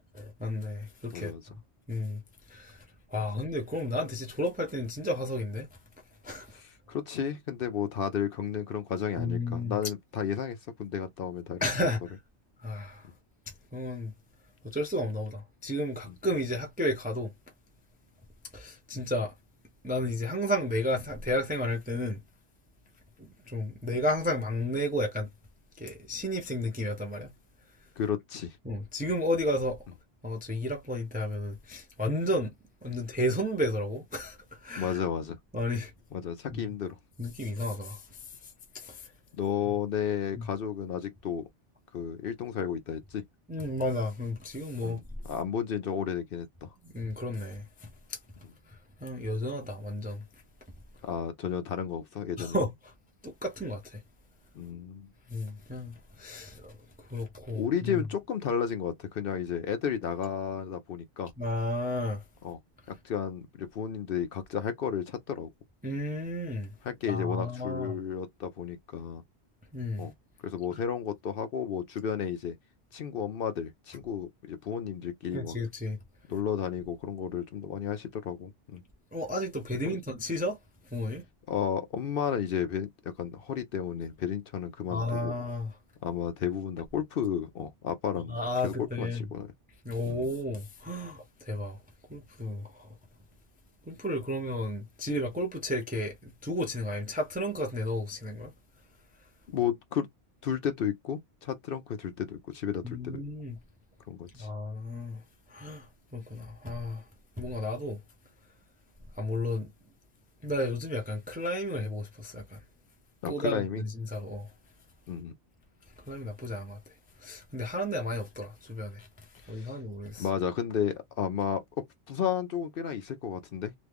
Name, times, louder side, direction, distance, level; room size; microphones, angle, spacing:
voice 1, 0.1-1.3 1.9-2.2 2.5-2.8 3.1-5.7 6.2-6.6 9.2-9.8 11.6-12.0 12.6-13.1 13.7-14.1 14.6-17.3 18.5-19.3 19.8-22.2 23.2-25.3 25.8-27.3 28.6-29.8 30.2-32.5 32.8-35.0 35.5-35.9 36.5-36.6 37.2-39.1 40.4-40.5 43.5-45.0 46.8-48.2 48.7-50.2 52.4-52.7 53.2-54.0 55.3-58.0 61.4-62.2 65.8-66.7 67.1-67.9 69.7-70.1 75.3-76.0 79.1-80.6 80.9-81.2 84.9-85.7 88.3-89.2 89.8-91.8 92.1-92.9 93.9-98.5 102.8-103.6 104.3-105.2 105.5-105.9 106.1-107.0 107.4-108.0 109.2-109.7 110.4-112.6 113.3-114.5 116.1-116.8 117.2-119.1 119.5-120.3, left 1 dB, 15° right, 0.3 m, -32 dB
voice 2, 6.5-11.6 16.1-16.2 28.0-28.6 34.8-35.4 36.1-37.0 39.4-41.5 41.9-43.2 44.8-45.0 45.3-46.7 51.0-52.6 54.5-55.1 57.5-61.3 62.4-62.6 62.9-65.5 66.8-69.2 70.0-70.1 70.4-72.6 72.9-75.6 76.3-78.8 79.9-80.0 81.5-85.3 86.0-88.4 88.6-89.5 90.1-90.3 99.5-100.1 100.4-103.2 104.1-104.5 113.2-113.8 115.1-115.3 119.4-119.8 120.2-123.7, left 8 dB, 60° left, 0.7 m, -33 dB
3.0 x 2.2 x 3.4 m
omnidirectional pair, 1.2 m